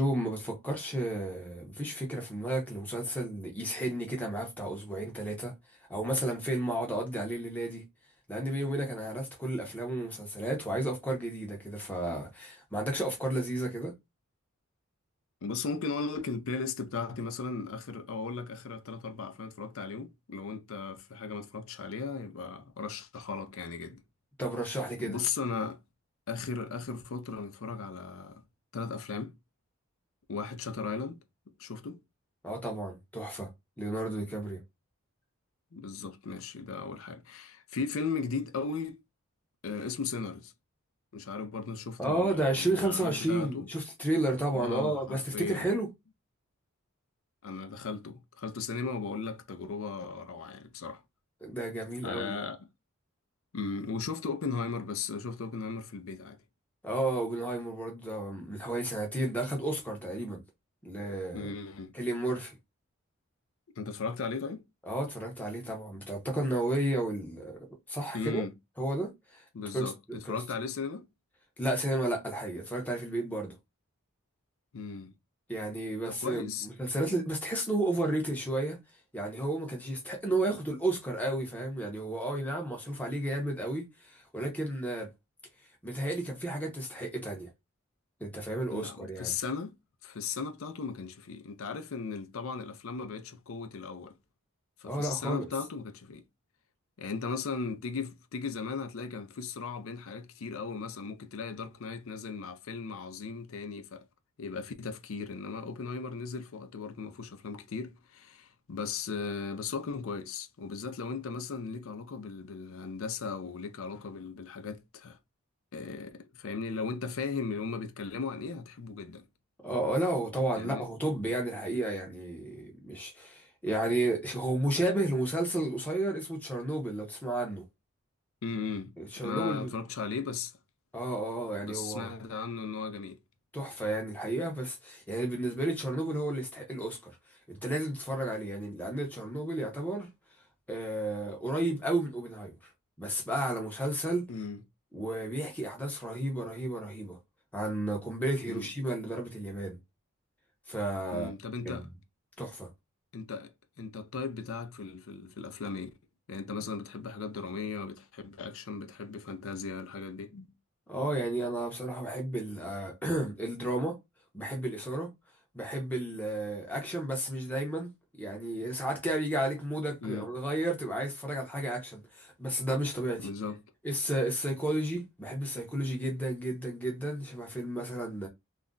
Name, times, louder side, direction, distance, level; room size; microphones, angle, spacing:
voice 1, 0.0-5.5 5.9-7.8 8.3-13.9 24.4-25.2 32.4-33.5 33.8-34.6 42.0-45.9 51.4-52.4 56.8-60.4 60.8-61.5 61.9-62.6 64.9-67.6 67.9-68.4 68.8-69.4 69.7-70.4 71.6-73.6 75.5-78.8 79.1-85.1 85.8-87.5 88.2-89.3 94.8-95.5 119.6-127.7 129.0-129.7 130.9-132.1 133.5-137.1 137.5-140.1 140.7-142.5 143.0-144.3 144.9-147.2 147.5-149.8 150.7-151.3 151.7-151.9 152.4-152.7 160.9-164.0 164.3-165.1 165.5-167.9 168.2-173.3 173.8-178.3, right 1 dB, 5° left, 0.7 m, -32 dB
voice 2, 15.4-24.0 25.0-25.8 26.3-28.4 28.7-29.4 30.3-31.2 31.6-32.0 35.7-39.0 39.6-40.5 41.1-43.7 44.5-45.7 47.4-51.0 52.0-52.7 53.5-56.4 61.3-61.9 63.8-64.6 68.1-68.5 69.5-71.1 74.7-75.1 76.1-76.7 88.7-89.8 90.0-94.1 94.8-96.2 97.0-104.1 104.4-115.2 115.7-119.3 120.6-120.9 128.4-128.9 129.2-130.5 131.6-133.2 144.3-144.6 148.5-148.7 151.1-151.9 153.1-153.5 153.8-155.9 156.3-160.5 170.0-170.3 173.2-173.6, left 5 dB, 70° left, 0.5 m, -37 dB
2.4 x 2.1 x 3.7 m
head